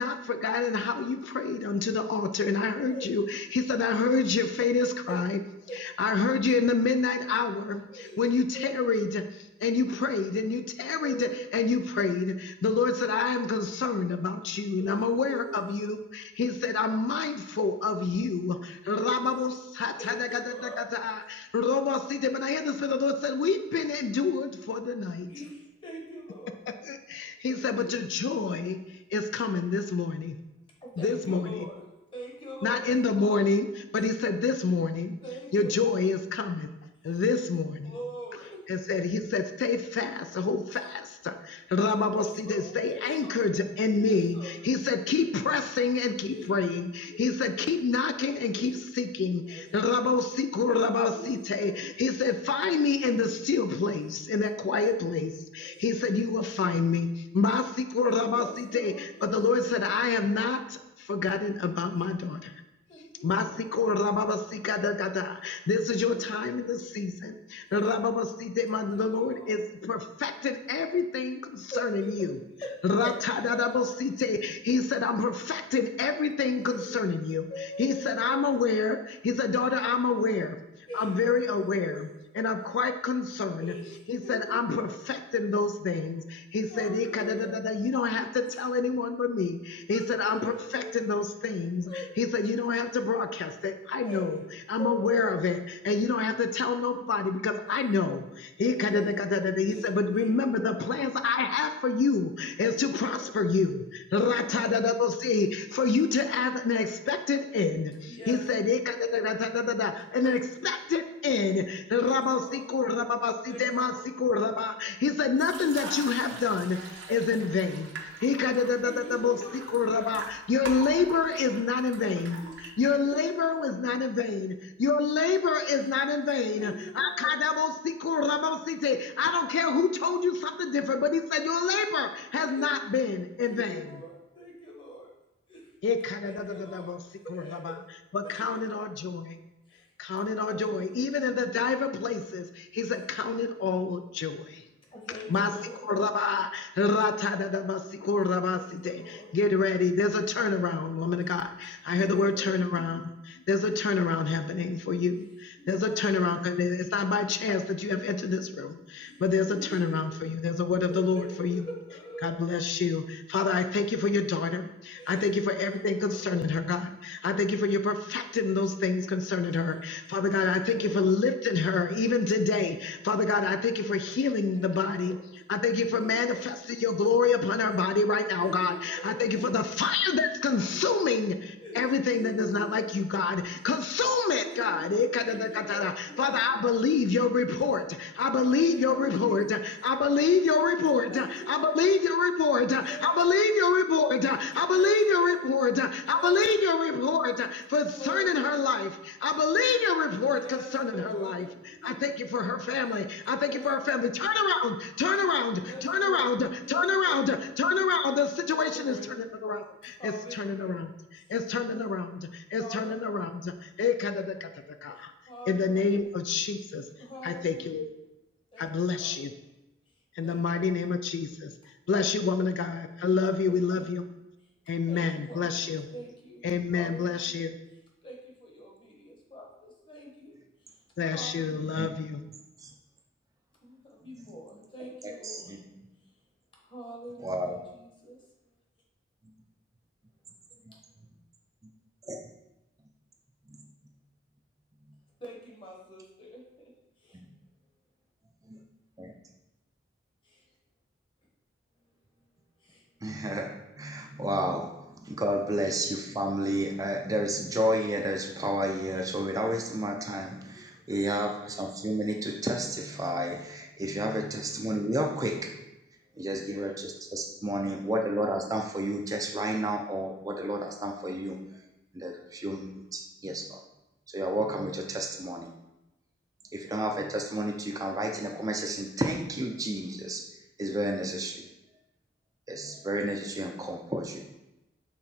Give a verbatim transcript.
not forgotten how you prayed unto the altar, and I heard you. He said, I heard your faintest cry. I heard you in the midnight hour when you tarried and you prayed, and you tarried and you prayed. The Lord said, I am concerned about you, and I'm aware of you. He said, I'm mindful of you. But I hear the Spirit of the Lord said, we've been endured for the night. He said, but your joy is coming this morning. This morning. Not in the morning, but he said this morning, your joy is coming this morning. And said, he said, stay fast, hold fast. Stay anchored in me. He said, keep pressing and keep praying. He said, keep knocking and keep seeking. He said, find me in the still place, in that quiet place. He said, you will find me. But the Lord said, I have not forgotten about my daughter. This is your time in the season. The Lord is perfected everything concerning you. He said, I'm perfecting everything concerning you. He said, I'm aware. He said, daughter, I'm aware. I'm very aware. And I'm quite concerned. He said, I'm perfecting those things. He said, you don't have to tell anyone but me. He said, I'm perfecting those things. He said, you don't have to broadcast it. I know. I'm aware of it. And you don't have to tell nobody because I know. He said, but remember, the plans I have for you is to prosper you. For you to have an expected end. He said, an expected end. He said, nothing that you have done is in vain. Your labor is not in vain. Your labor was not in vain. Your labor is not in vain. I don't care who told you something different, but he said, your labor has not been in vain. But count it all joy. Count it all joy. Even in the diver places, he said, count it all joy. Get ready. There's a turnaround, woman of God. I heard the word turnaround. There's a turnaround happening for you. There's a turnaround. It's not by chance that you have entered this room, but there's a turnaround for you. There's a word of the Lord for you. God bless you. Father, I thank you for your daughter. I thank you for everything concerning her, God. I thank you for your perfecting those things concerning her. Father God, I thank you for lifting her even today. Father God, I thank you for healing the body. I thank you for manifesting your glory upon her body right now, God. I thank you for the fire that's consuming everything that is not like you, God. Consume it, God. Father, I believe your report. I believe your report. I believe your report. I believe your report. I believe your report. I believe your report. I believe your report concerning her life. I believe your report concerning her life. I thank you for her family. I thank you for her family. Turn around. Turn around. Turn around. Turn around. Turn around. The situation is turning around. It's turning around. It's turning around. It's turning around. In the name of Jesus, I thank you. I bless you. In the mighty name of Jesus. Bless you, woman of God. I love you. We love you. Amen. Bless you. Amen. Bless you. Thank you for your obedience, prophet. Thank you. Bless you. Love you. Love you more. Thank you, Lord. Hallelujah. Wow. Thank you, my sister. Wow. God bless you, family. Uh, there is joy here, there is power here. So without wasting my time, we have some few minutes to testify. If you have a testimony, real quick, you just give a testimony, what the Lord has done for you just right now, or what the Lord has done for you in the few minutes. Yes, Lord. So you're welcome with your testimony. If you don't have a testimony, you can write in the comment section, thank you, Jesus. It's very necessary. It's very necessary and compulsory.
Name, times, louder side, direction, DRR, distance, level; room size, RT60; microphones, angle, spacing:
voice 1, 0.0-5.4 5.8-9.2 9.6-25.3 26.8-28.8 29.1-30.4 31.0-31.7 32.6-35.2 35.5-36.7 37.0-38.0 38.7-62.5 63.2-63.5 63.7-72.4 72.8-77.5 77.8-80.6 80.9-82.1 82.3-83.7 84.1-91.9 92.2-94.4 94.7-117.9 118.2-119.4 119.7-122.4 122.8-133.9 135.8-137.0 137.3-137.7 138.1-139.4 140.0-144.6 145.3-145.5 145.8-161.6 162.2-175.2 175.5-201.5 201.8-210.9 211.3-214.5 214.8-215.1 215.5-216.8 217.2-217.9 218.6-219.3 220.2-221.5 221.9-224.1 224.7-225.9 226.4-227.5 231.0-232.3, left 5 dB, 75° left, 10 dB, 0.3 m, -27 dB
voice 2, 7.9-8.2 8.5-8.9 11.0-11.6 14.7-15.7 19.0-19.3 20.0-20.9 25.3-26.6 27.5-27.9 30.8-31.8 32.1-32.8 35.2-36.1 37.8-38.6 42.1-43.5 43.9-44.5 46.3-46.5 47.1-47.6 48.5-48.7 49.4-50.0 50.7-50.8 51.1-52.0 54.6-54.8 55.1-55.2 55.6-56.1 58.2-59.3 62.9-63.6 65.9-66.2 68.9-69.5 71.7-72.1 72.6-72.7 73.0-73.1 73.5-73.9 76.5-77.0 77.5-78.5 80.9-82.2 83.6-85.0 86.7-87.6 88.4-88.5 89.7-91.1 91.8-92.1 94.0-94.4 94.8-95.5 98.7-99.1 99.6-100.8 102.6-103.3 104.1-104.8 108.0-108.8 110.2-110.7 112.0-112.8 113.5-114.1 118.2-118.3 118.8-119.6 122.4-122.5 123.0-123.8 125.8-125.9 126.5-127.4 132.4-132.7 133.4-135.1 135.5-135.7 136.2-137.8 138.2-138.9 139.7-139.9 140.3-140.9 144.9-145.9 148.5-149.3 151.9-152.6 155.6-156.3 159.0-160.1 160.9-162.3 165.0-165.3 165.7-166.4 169.5-169.6 170.3-171.0 174.5-175.2 175.8-176.4 178.4-179.5 180.6-181.3 181.6-182.8 184.3-186.9 188.2-189.6 191.1-192.0 192.8-193.3 194.6-195.5 196.1-196.7 197.7-198.5 200.2-201.9 203.3-204.1 205.5-207.3 208.5-209.1 209.8-210.8 211.2-211.3 211.6-211.9 212.6-213.4 215.3-216.1 217.0-217.9 218.5-219.2 220.2-221.0 221.9-222.5 223.5-223.9 224.9-227.5 228.0-230.4 231.1-232.0 233.6-235.6 236.6-238.1 245.2-246.4 247.0-247.2 250.2-250.4 252.6-252.8 267.4-267.5, left 1 dB, 25° left, -1 dB, 1.0 m, -43 dB
sound 1, 115.4-123.1, right 3 dB, 85° right, 0.9 m, -42 dB
voice 3, 235.0-235.6 237.2-237.6 242.1-242.2 247.1-247.3 249.0-249.1 253.0-265.5 266.2-271.3 271.9-273.6 274.1-275.5 276.5-280.2 280.6-281.3 282.5-284.3, right 1 dB, 20° right, 2 dB, 0.4 m, -31 dB
5.9 x 3.7 x 4.3 m, 0.94 s
head